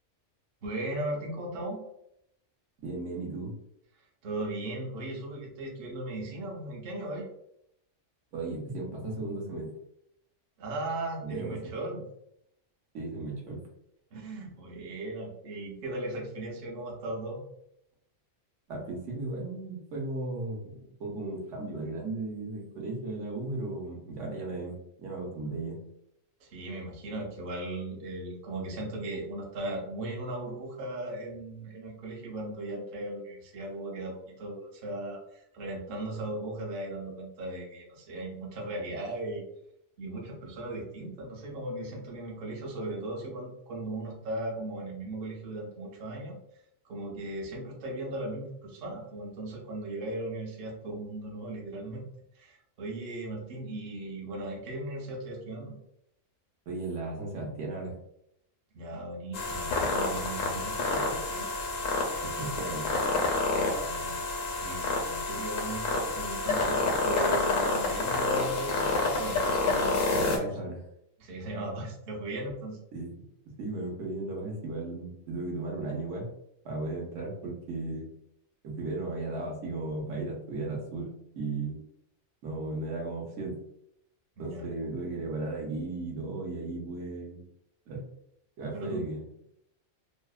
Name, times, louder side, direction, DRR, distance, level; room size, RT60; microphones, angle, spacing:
voice 1, 0.6-1.8 4.2-7.3 10.6-12.0 14.1-17.4 26.4-39.4 40.0-46.4 46.8-52.0 52.3-55.7 58.7-61.5 63.5-64.2 64.6-70.4 71.2-72.8 84.4-84.7 88.7-89.0, right 1 dB, 55° right, -1 dB, 0.7 m, -37 dB
voice 2, 2.8-3.5 8.3-9.7 11.2-11.6 12.9-13.6 18.7-25.8 56.7-58.0 62.2-62.9 70.1-70.8 72.9-73.1 73.6-76.3 76.6-78.1 78.6-81.8 82.4-83.6 84.4-87.4 87.9-88.0 88.6-89.2, right 2 dB, 70° right, -1 dB, 1.0 m, -35 dB
sound 1, 59.3-70.4, left 3 dB, 80° left, 1.0 m, -29 dB
2.7 x 2.0 x 2.3 m, 0.76 s
omnidirectional pair, 1.3 m